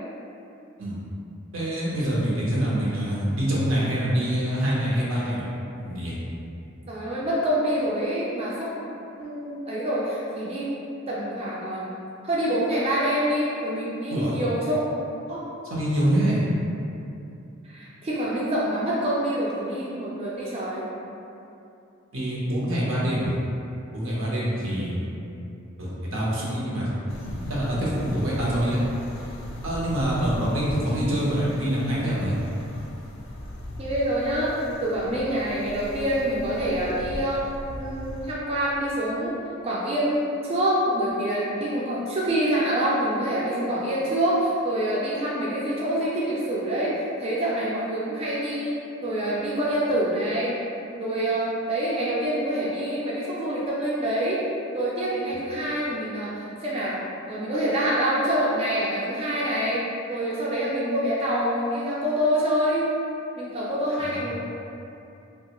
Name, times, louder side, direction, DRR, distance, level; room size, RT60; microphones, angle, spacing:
voice 1, 1.5-6.1 14.1-14.3 15.7-16.4 22.1-23.3 23.9-25.0 25.8-26.9 27.5-28.8 29.6-32.3 64.0-64.2, right 1 dB, 80° right, -7 dB, 0.8 m, -25 dB
voice 2, 6.9-8.9 9.2-10.7 11.1-12.0 12.2-14.8 15.3-15.4 17.6-20.9 22.9-23.0 33.8-37.4 37.8-39.4 39.6-50.5 50.9-54.4 54.7-57.0 57.3-62.9 63.4-64.3, right 1 dB, 30° right, -7 dB, 0.3 m, -26 dB
sound 1, 27.1-38.3, left 1 dB, 70° left, 0.4 m, -38 dB
2.8 x 2.3 x 2.9 m, 2.7 s
head